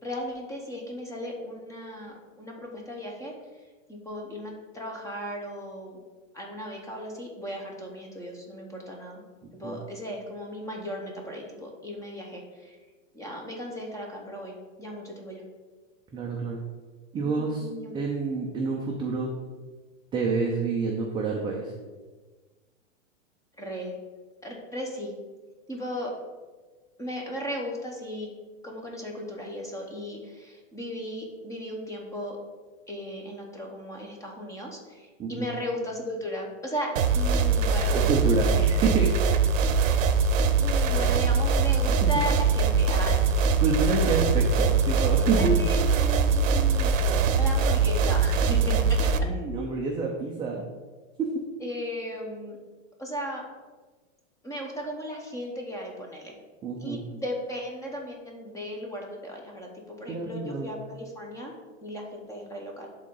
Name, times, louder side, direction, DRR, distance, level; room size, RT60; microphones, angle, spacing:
voice 1, 0.0-3.3 3.9-6.0 6.3-9.2 9.5-12.8 13.1-15.4 17.2-17.9 18.3-18.5 23.6-24.0 24.4-25.1 25.7-26.1 27.0-28.3 28.6-32.4 32.9-38.0 40.6-43.3 45.4-46.9 47.4-49.0 51.6-52.6 53.0-53.4 54.4-56.4 56.8-61.5 61.8-62.9, equal, 10° left, 0 dB, 1.1 m, -36 dB
voice 2, 16.1-16.6 17.1-17.6 17.9-19.3 20.1-21.7 35.2-35.3 37.9-39.4 43.6-45.7 49.1-50.6 51.2-51.3 56.6-57.0 60.1-60.7, right 4 dB, 15° right, -1 dB, 0.5 m, -28 dB
sound 1, 37.0-49.2, right 4 dB, 85° right, 0.8 m, -22 dB
11.5 x 3.8 x 3.9 m, 1.3 s
hypercardioid pair, 140°, 38 cm